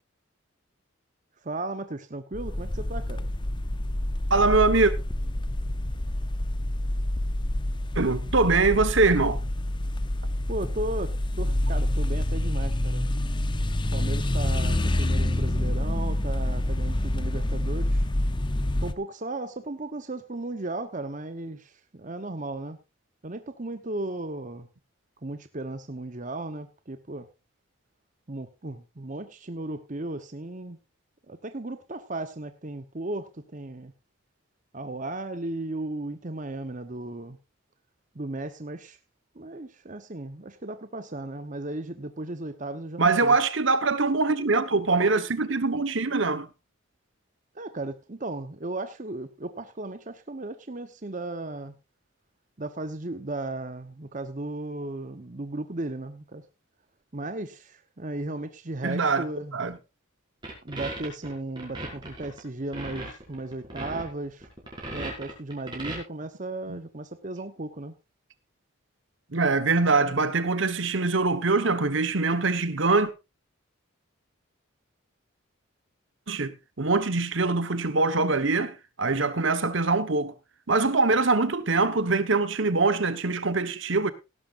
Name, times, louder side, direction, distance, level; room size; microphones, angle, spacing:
voice 1, 1.4-3.3 10.5-13.1 13.9-18.1 18.8-22.8 23.2-24.7 25.2-27.3 28.3-30.8 31.3-33.9 34.7-37.4 38.1-39.0 39.3-43.4 47.5-51.7 52.6-56.4 57.1-59.5 60.6-64.5 64.9-67.9, right 2 dB, 40° right, 0.9 m, -35 dB
sound 1, 2.3-18.9, left 1 dB, 20° left, 0.7 m, -27 dB
voice 2, 4.3-4.9 7.9-9.4 43.0-46.5 58.8-59.2 59.5-59.8 66.7-66.8 69.3-73.1 76.3-76.5 76.8-80.3 80.7-84.1, right 3 dB, 60° right, 1.1 m, -23 dB
sound 2, 60.4-66.0, right 2 dB, 20° right, 5.6 m, -37 dB
17.5 x 11.5 x 2.5 m
head